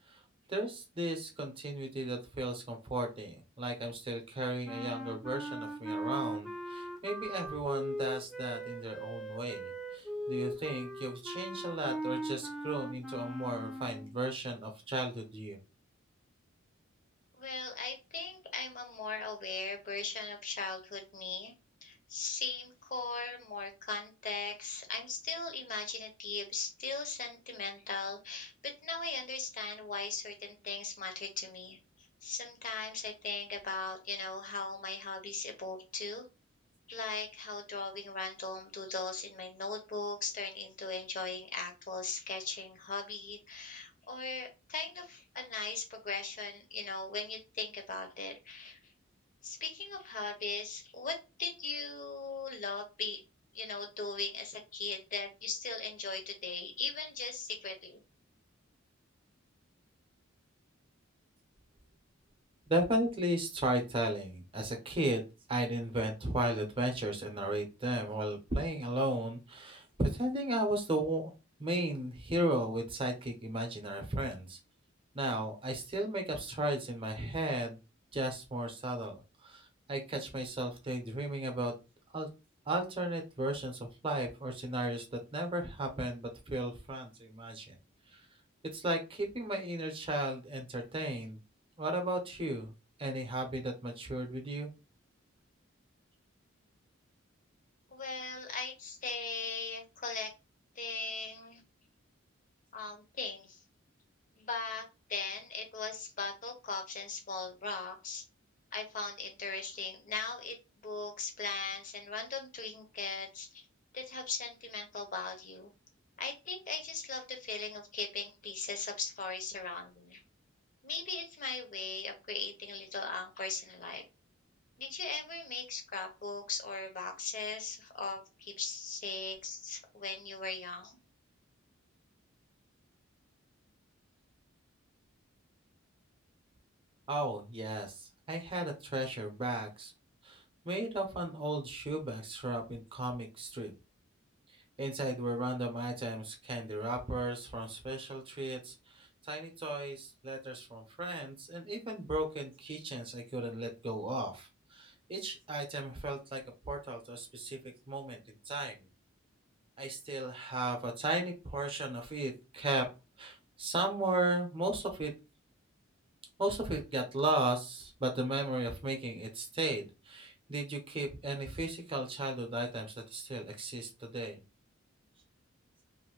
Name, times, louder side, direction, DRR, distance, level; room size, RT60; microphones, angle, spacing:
voice 1, 0.5-15.6 62.7-65.2 65.5-71.3 71.6-74.6 75.1-77.8 78.1-81.7 82.1-82.3 82.7-87.8 88.1-88.2 88.7-91.4 91.8-92.7 93.0-94.7 137.1-139.9 140.2-143.7 144.8-157.6 157.9-158.8 159.8-162.9 163.2-165.1 166.4-174.4, right 1 dB, 25° right, 4 dB, 0.7 m, -35 dB
sound 1, 4.6-14.2, right 1 dB, ahead, 0.3 m, -40 dB
voice 2, 17.4-21.6 21.8-31.8 32.2-36.3 36.9-48.8 49.4-53.2 53.5-58.0 97.9-100.3 100.8-101.6 102.7-103.6 104.4-104.8 105.1-108.2 108.7-110.6 110.8-113.7 113.9-115.7 116.2-120.2 120.8-124.0 124.8-131.0, left 4 dB, 40° left, 5 dB, 0.7 m, -39 dB
2.6 x 2.6 x 3.0 m, 0.28 s
head